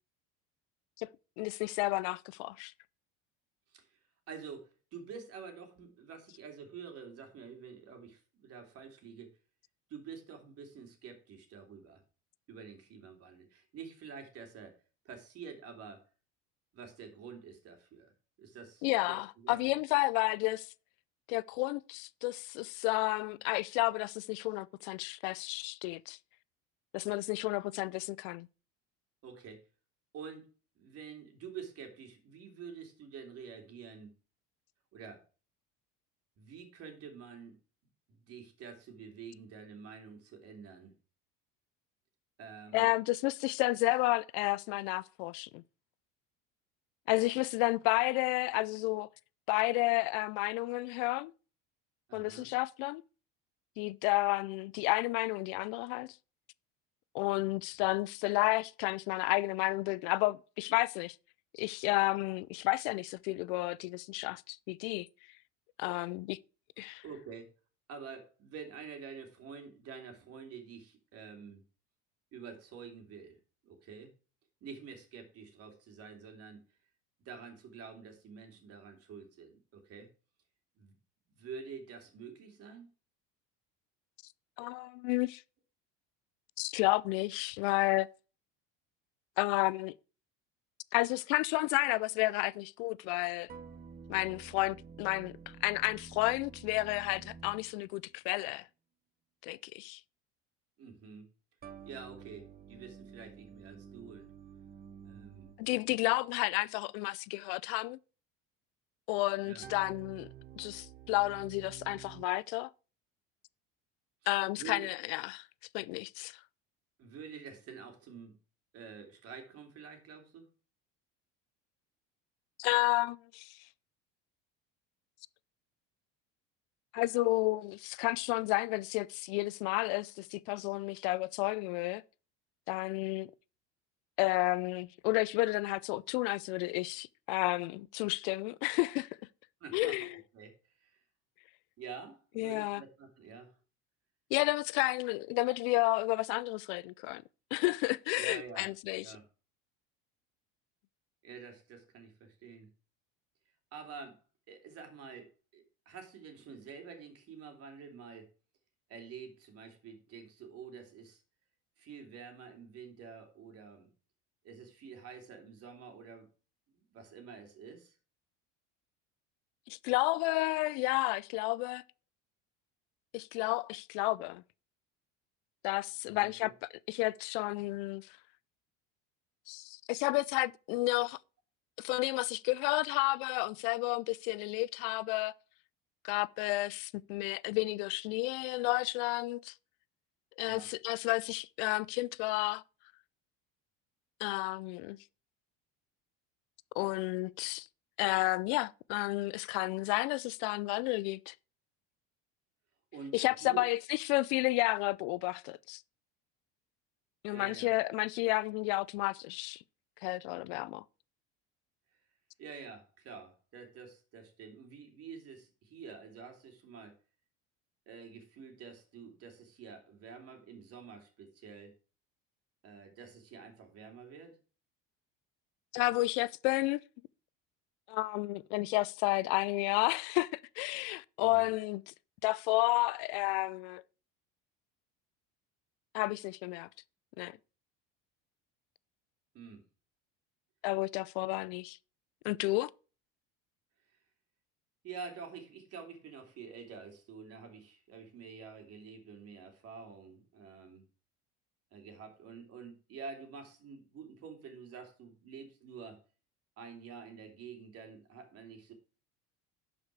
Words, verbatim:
Ich habe das nicht selber nachgeforscht. Also, du bist aber doch, m was ich also höre, sag mir, we ob ich da falsch liege, du bist doch 'n bisschen skeptisch darüber, über den Klimawandel. Nicht vielleicht, dass er passiert, aber was der Grund ist dafür. Ist das Ja, auf jeden Fall, weil das der Grund, das ist, ähm ah, ich glaube, dass es nicht hundert Prozent sch feststeht, dass man das nicht hundert Prozent wissen kann. Okay. Und wenn du bist skeptisch, wie würdest du denn reagieren oder wie könnte man dich dazu bewegen, deine Meinung zu ändern? Ähm, Ähm, das müsste ich dann selber erst mal nachforschen. Also, ich müsste dann beide also, so beide, äh, Meinungen hören von aha, Wissenschaftlern, die daran die eine Meinung und die andere halt. Und dann vielleicht kann ich meine eigene Meinung bilden, aber ich weiß nicht. Ich, ähm ich weiß ja nicht so viel über die Wissenschaft wie die. Ähm, wie okay. Aber wenn einer deine Freund deiner Freunde dich, ähm, überzeugen will, okay? Nicht mehr skeptisch drauf zu sein, sondern daran zu glauben, dass die Menschen daran schuld sind, okay? W würde das möglich sein? ähm, ich glaube nicht, weil, ähm also, es kann schon sein, aber es wäre halt nicht gut, weil mein Freund mein ein ein Freund wäre halt auch nicht so 'ne gute Quelle, denke ich. Mhm. Ja, okay. Die wissen vielleicht nicht mehr als du und, ähm Die die glauben halt einfach, was sie gehört haben ja, und dann just plaudern sie das einfach weiter. Ähm, ist keine würde ja, es bringt nichts. würde das denn auch zum, äh, Streit kommen vielleicht, glaubst du? Ähm, also, es kann schon sein, wenn es jetzt jedes Mal ist, dass die Person mich da überzeugen will, dann ähm oder ich würde dann halt so tun, als würde ich, ähm, zustimmen. Okay. Ja, würdest du Ja. das machen? Ja. Ja, damit's kein damit wir über was anderes reden können. Ja, ja, Endlich. ja. Ja, das das kann ich verstehen. Aber, äh, sag mal, äh, hast du denn schon selber den Klimawandel mal erlebt? Zum Beispiel denkst du: „Oh, das ist viel wärmer im Winter“ oder „es ist viel heißer im Sommer“ oder was immer es ist? Ich glaube ja, ich glaube ich glau ich glaube, dass weil ich Mhm. habe ich jetzt schon ich habe jetzt halt noch von dem, was ich gehört habe und selber 'n bisschen erlebt habe, gab es mehr weniger Schnee in Deutschland, als Ja, als als ich, ähm, Kind war. Ähm, und, ähm, ja, ähm, es kann sein, dass es da 'n Wandel gibt. Ich und habe es aber du jetzt nicht für viele Jahre beobachtet. Ja, ja, ja. manche manche Jahre sind ja automatisch kälter oder wärmer. Ja, ja, klar, da das das stimmt. Und wie wie ist es hier? Also, hast du schon mal, äh, gefühlt, dass du dass es hier wärmer im Sommer speziell äh, dass es hier einfach wärmer wird? Da, wo ich jetzt bin, ähm, bin ich erst seit einem Jahr Mhm. und davor, ähm, habe ich's nicht bemerkt. Ne, Hm. da, wo ich davor war, nicht. Und du? Ja, doch, ich ich glaube, ich bin auch viel älter als du und da habe ich habe ich mehr Jahre gelebt und mehr Erfahrung, ähm, äh, gehabt. Und und ja, du machst einen guten Punkt, wenn du sagst, du lebst nur ein Jahr in der Gegend, dann hat man nicht so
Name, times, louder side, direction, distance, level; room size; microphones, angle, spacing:
voice 1, 1.4-2.7 18.8-20.7 21.3-26.2 26.9-28.5 42.7-45.6 47.1-49.1 49.5-51.3 52.1-53.0 53.8-56.1 57.1-61.1 61.5-65.1 65.8-66.4 66.8-67.0 84.6-85.4 86.6-88.1 89.4-89.9 90.9-93.5 94.1-98.7 99.4-100.0 105.6-108.0 109.1-110.3 110.6-112.7 114.3-115.5 115.7-116.4 122.6-123.6 126.9-132.0 132.7-133.3 134.2-139.1 139.7-140.1 142.4-142.8 144.3-147.2 147.5-149.1 169.7-171.8 173.1-174.4 175.6-176.5 176.9-178.1 179.5-181.2 181.8-185.3 186.0-189.5 190.4-192.6 194.2-195.0 196.8-197.7 198.0-201.3 203.1-205.8 207.2-209.6 210.0-210.8 225.7-226.8 227.9-231.9 232.2-233.8 235.9-236.7 237.2-237.4 240.6-241.8 242.2-242.7, left 22 dB, 75° left, 0.5 m, -31 dB
voice 2, 3.7-4.0 4.3-9.3 9.9-12.0 12.5-16.0 16.7-18.1 18.4-19.7 27.1-27.3 29.2-29.6 30.1-34.1 34.9-35.2 36.4-37.6 38.1-40.9 42.4-42.9 52.1-52.5 65.9-66.1 67.0-67.5 67.9-71.6 72.3-73.4 73.6-74.1 74.6-76.6 77.2-80.1 80.7-81.0 81.3-82.9 100.8-101.3 101.9-104.3 105.0-105.5 109.4-109.7 114.2-114.3 114.6-114.9 117.0-118.4 118.7-120.5 139.6-140.5 140.8-141.0 141.8-143.6 148.2-148.7 149.0-149.3 151.2-152.7 153.7-154.2 154.5-158.3 158.9-161.2 161.8-163.9 164.4-166.3 166.7-168.0 176.1-176.5 190.5-190.7 202.9-203.7 207.3-207.7 212.4-217.0 217.9-221.7 222.6-224.4 231.2-231.5 239.3-239.6 244.8-250.9 251.7-256.0 256.6-258.7, right 6 dB, 50° right, 2.8 m, -48 dB
sound 1, 93.5-98.1 101.6-105.9 109.6-112.3, right 7 dB, 30° right, 1.0 m, -51 dB
11.5 x 5.0 x 4.7 m
supercardioid pair, 110°, 31 cm